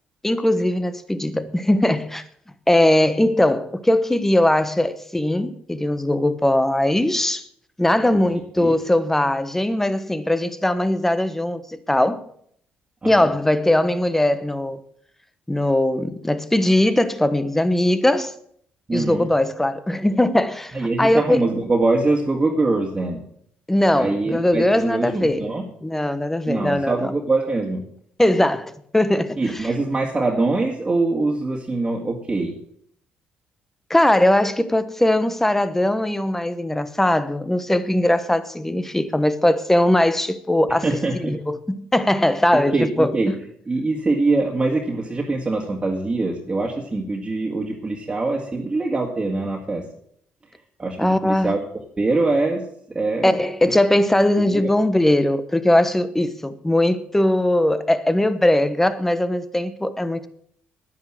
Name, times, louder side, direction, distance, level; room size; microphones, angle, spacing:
voice 1, 0.2-2.2 2.7-7.5 7.8-12.2 13.0-14.8 15.5-18.3 18.9-21.4 23.7-25.5 25.8-27.1 28.2-29.4 33.9-40.8 41.2-43.1 51.0-51.5 53.2-60.3, left 1 dB, 10° left, 1.1 m, -20 dB
voice 2, 18.9-19.3 20.7-23.2 23.9-25.6 26.4-27.8 29.4-32.6 40.7-41.4 42.5-43.3 43.7-49.8 50.8-53.4 53.6-53.7 54.4-54.8, right 3 dB, 20° right, 2.1 m, -23 dB
10.0 x 9.6 x 7.7 m
cardioid pair, 80°, 4 cm